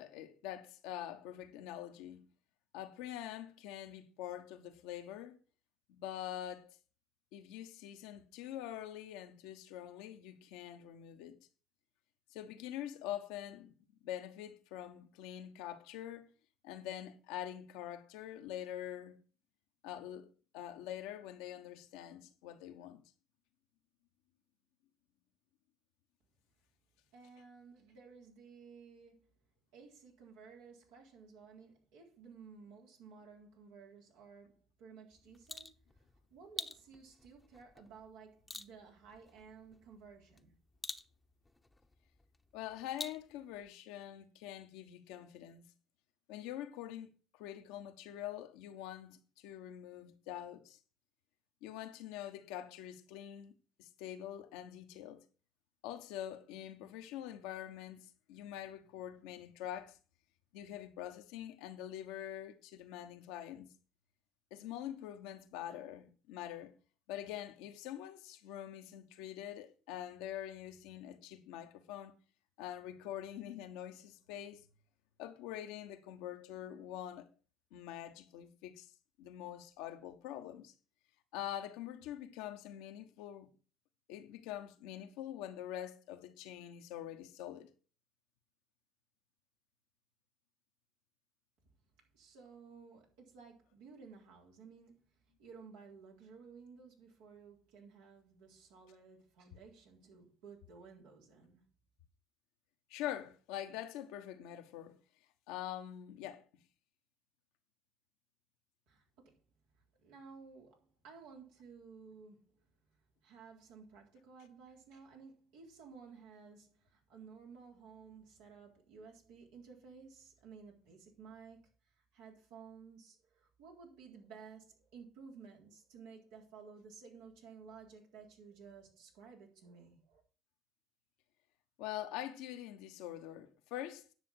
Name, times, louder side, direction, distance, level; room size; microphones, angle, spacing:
voice 1, 0.0-2.3 2.7-5.4 5.9-6.8 7.3-11.4 12.3-16.3 16.6-19.2 19.8-23.0 42.5-45.6 46.3-50.8 51.6-55.2 55.8-60.0 60.5-63.7 64.5-66.7 67.1-72.1 72.6-74.6 75.2-77.3 77.7-78.9 79.2-80.7 81.3-83.5 84.1-87.7 102.9-105.0 105.5-106.4 131.8-134.0, left 11 dB, 80° left, 1.2 m, -45 dB
voice 2, 27.1-29.3 29.7-35.8 36.3-40.6 92.0-101.6 108.9-109.4 110.0-112.6 112.9-130.2, right 5 dB, 80° right, 3.8 m, -55 dB
sound 1, 35.1-43.7, left 2 dB, 15° left, 1.0 m, -49 dB
10.0 x 6.5 x 6.2 m
hypercardioid pair, 65°, 0 cm